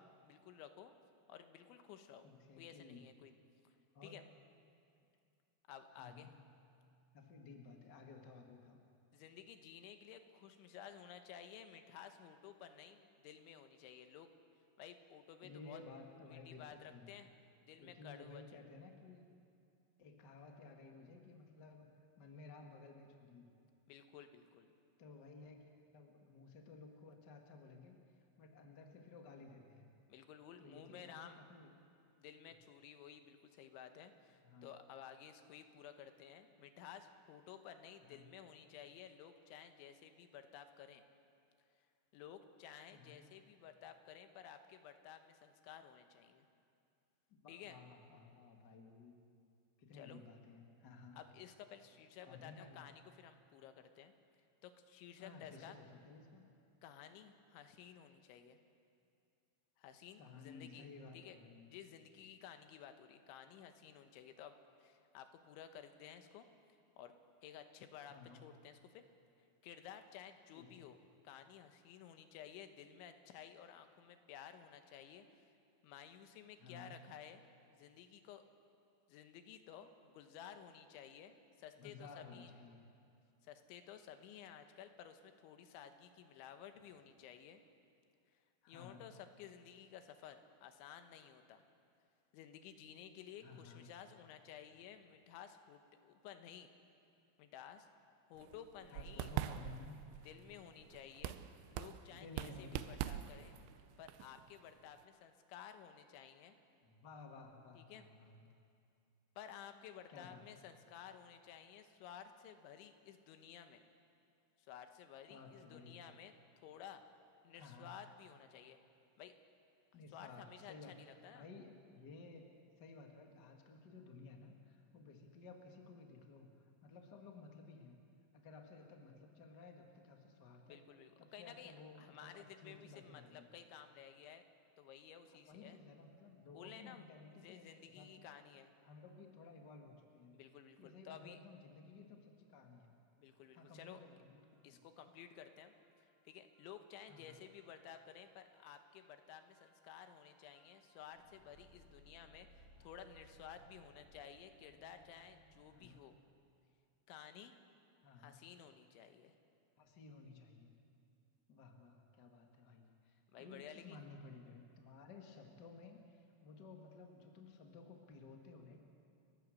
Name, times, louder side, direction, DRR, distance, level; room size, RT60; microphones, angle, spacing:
voice 1, 0.2-0.9 1.3-2.3 2.6-3.3 3.6-3.7 4.0-4.2 5.7-6.3 9.1-14.3 14.8-15.8 16.3-17.3 17.6-18.6 23.9-24.7 30.1-31.4 32.2-41.0 42.1-46.5 47.5-47.8 49.9-50.2 51.1-54.1 54.6-55.8 56.8-58.6 59.8-60.9 61.1-61.4 61.7-64.5 64.8-66.5 67.0-67.2 67.4-68.1 68.4-69.1 69.6-71.0 71.2-75.4 75.8-77.4 77.7-78.4 79.1-82.5 83.4-87.6 88.7-91.6 92.3-96.7 97.4-97.9 98.3-99.3 100.2-101.4 101.7-103.6 104.0-106.6 107.8-108.1 109.4-113.8 114.6-117.0 117.4-118.8 119.2-119.4 120.1-121.5 130.6-134.4 134.8-135.8 136.5-137.1 137.4-138.7 140.3-141.4 143.2-144.0 144.6-156.2 157.1-157.5 158.2-159.3 163.3-164.0, left 9 dB, 90° left, 8 dB, 3.5 m, -55 dB
voice 2, 2.2-3.0 3.9-4.2 5.9-6.4 7.1-8.8 15.4-17.2 17.8-19.3 20.0-21.9 22.2-23.5 25.0-25.6 25.9-28.0 28.4-29.9 30.6-31.7 34.4-34.7 38.0-38.3 42.9-43.3 47.3-49.2 49.8-51.2 52.2-52.9 55.2-56.4 60.2-61.7 68.1-68.5 70.5-70.9 76.6-77.0 81.7-82.8 88.6-89.0 93.4-93.9 98.9-99.9 102.1-103.2 106.8-108.5 110.1-110.7 115.3-116.1 117.5-118.0 119.9-121.0 121.3-126.5 126.8-128.0 128.3-130.8 131.2-133.5 135.2-138.3 138.8-140.4 140.8-142.9 143.5-144.8 147.1-147.4 155.7-156.0 158.0-158.5 159.8-160.7 161.5-168.8, left 4 dB, 60° left, 2 dB, 1.0 m, -56 dB
sound 1, 98.4-105.0, right 12 dB, 80° right, 2.9 m, -45 dB
Futuristic High Tension Synth Only, 143.6-154.0, equal, 35° right, 4.0 m, -69 dB
sound 2, 151.1-156.0, left 1 dB, 25° left, 5.4 m, -69 dB
30.0 x 15.5 x 6.4 m, 2.5 s
omnidirectional pair, 5.2 m